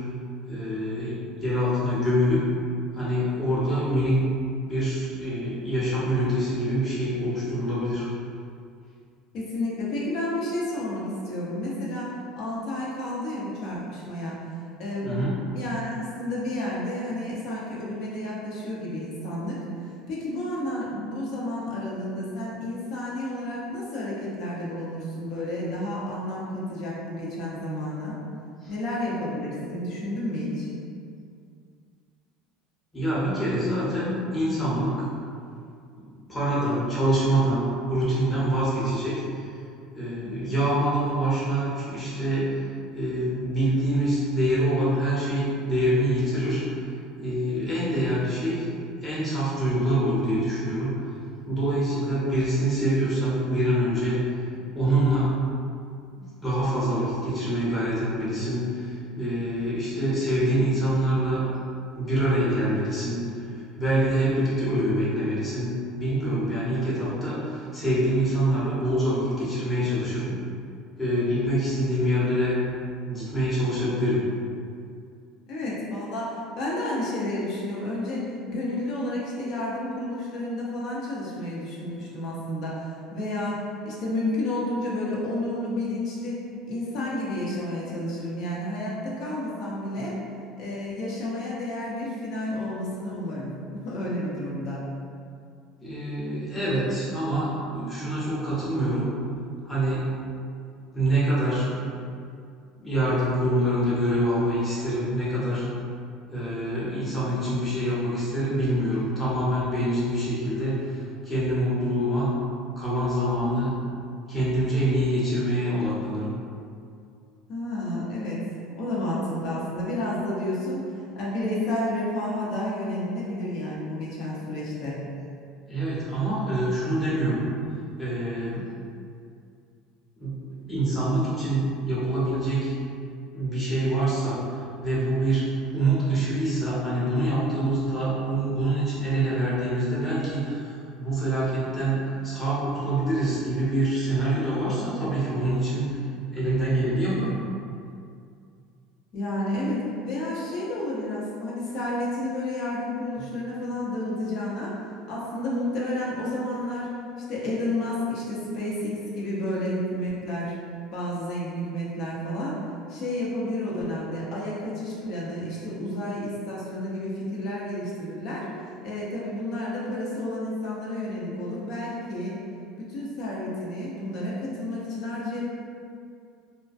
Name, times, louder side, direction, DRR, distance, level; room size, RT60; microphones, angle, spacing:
voice 1, 0.5-2.4 2.9-4.1 4.7-8.1 15.0-15.3 28.6-28.7 32.9-34.9 36.0-39.5 39.9-42.6 42.9-46.9 47.2-48.6 49.0-50.9 51.5-54.2 54.7-55.3 56.2-61.4 61.9-70.3 71.0-72.5 73.1-74.2 95.8-99.1 99.6-100.0 100.9-101.8 102.7-105.6 106.3-112.3 112.8-113.7 114.3-116.3 125.7-127.5 128.0-128.7 130.2-132.7 133.3-134.4 134.8-146.0 146.3-147.4, right 1 dB, 15° left, -9 dB, 0.8 m, -25 dB
voice 2, 9.3-14.4 14.8-15.3 15.5-19.6 20.1-28.2 28.7-30.7 40.2-40.5 75.5-90.2 90.6-94.9 117.5-118.4 118.8-125.1 149.1-154.7 155.0-156.9 157.3-160.5 160.9-162.6 162.9-172.4 172.8-175.4, left 1 dB, 60° left, -6 dB, 0.7 m, -31 dB
2.4 x 2.1 x 2.5 m, 2.3 s
supercardioid pair, 115°, 0 cm